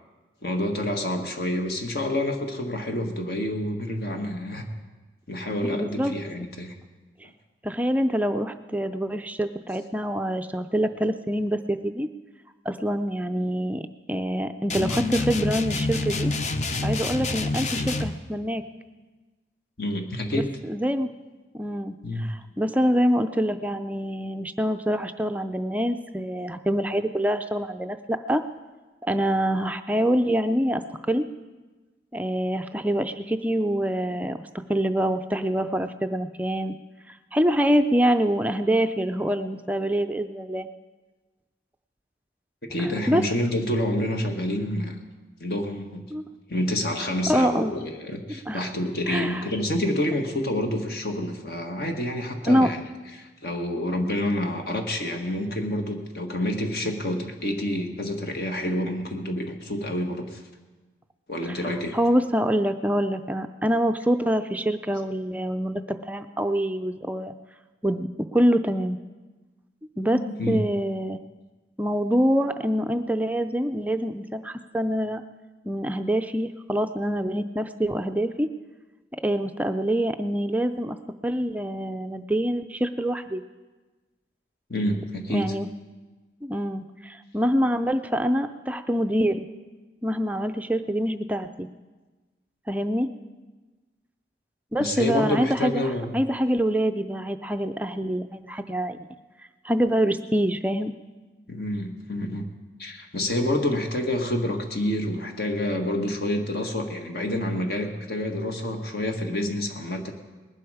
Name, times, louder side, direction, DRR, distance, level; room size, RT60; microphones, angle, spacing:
voice 1, 0.4-4.6 5.3-6.7 19.8-20.5 22.0-22.3 42.7-44.9 45.4-46.1 46.5-52.8 53.2-60.4 61.3-62.0 70.1-70.6 84.7-85.5 94.8-96.2 101.5-102.5 102.8-110.1, left 1 dB, 55° left, 4 dB, 1.6 m, -28 dB
voice 2, 5.6-6.1 7.6-12.1 12.7-16.3 16.8-18.6 20.3-21.1 21.5-28.4 29.0-30.8 31.1-31.2 32.1-36.8 37.1-40.7 42.8-43.2 46.1-46.2 47.3-47.7 48.3-48.7 49.1-49.4 52.5-52.7 61.5-61.6 61.9-67.3 67.8-69.0 70.0-70.2 70.5-71.2 71.8-75.2 75.7-78.5 79.2-81.0 81.2-83.4 85.3-85.7 86.4-89.5 90.0-91.7 92.7-93.1 94.7-99.0 99.6-100.9, equal, 10° right, 7 dB, 0.4 m, -25 dB
sound 1, 14.7-18.2, left 2 dB, 40° left, 0.7 m, -27 dB
20.0 x 11.5 x 4.9 m, 1.3 s
head